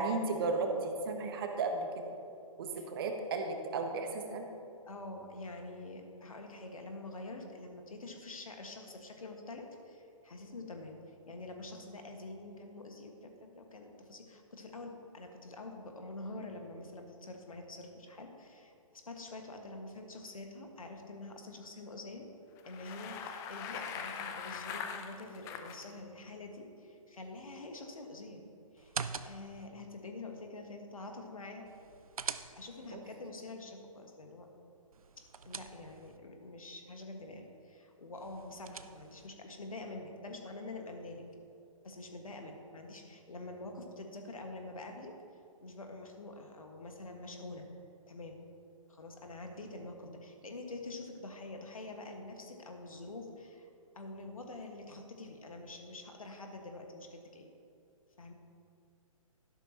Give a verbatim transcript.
يعني انت جربتي تسامحي حد قبل كده والذكريات قلت او الاحساس قل؟ اه يعني هقول لك حاجه، لما غيرت لما ابتديت اشوف الش... الشخص بشكل مختلف، حسيت انه تمام. يعني لما الشخص ده اذاني وكان مؤذي وبلا بلا بلا وكان تفاصيل، كنت في الاول انا كنت في الاول ببقى منهاره لما مثلا بتتصرف معايا تصرف مش حلو. بس بعد شويه وقت لما فهمت شخصيتها عرفت انها اصلا شخصيه مؤذيه، ان هي اللي وصلها للحاله دي خلاها هي شخصيه مؤذيه. آه هتصدقني لو قلت لك انا ابتديت اتعاطف معاها، اشوف انها بجد مثيره للشفقه اصلا. هو لا يعني م- مش هشغل دماغي، واه مسامحه ما عنديش مشكله، مش متضايقه منك، ده مش معناه ان انا مأمنانك، بس مش متضايقه منك. ما عنديش لما المواقف بتتذكر او لما بقابلك مش ببقى مخنوقه او مثلا مشحونه. تمام، خلاص انا عديت الموقف ده، لاني ابتديت اشوفك ضحيه ضحيه بقى لنفسك او للظروف او للوضع اللي اتحطيتي فيه. انا مش مش هقدر احدد دلوقتي مشكلتك ايه، فاهم؟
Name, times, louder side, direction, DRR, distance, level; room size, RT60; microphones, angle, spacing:
voice 1, 0.0-1.9 2.6-4.5 32.9-33.0, right 3 dB, 40° right, 4 dB, 1.3 m, -34 dB
voice 2, 4.8-22.3 22.6-28.4 28.7-29.0 29.2-31.7 32.6-34.5 35.4-41.2 41.8-45.1 45.6-47.7 48.1-48.4 48.9-53.7 53.9-57.5 58.2-58.3, left 2 dB, 75° left, 3 dB, 1.7 m, -46 dB
Bicycle, 22.6-25.8, left 7 dB, 15° left, 0.5 m, -42 dB
sound 1, 28.8-29.7 31.7-32.9 34.9-36.2 38.2-39.3, right 5 dB, 75° right, 0.6 m, -43 dB
13.0 x 11.5 x 3.0 m, 2.6 s
figure-of-eight pair, 130°, 18 cm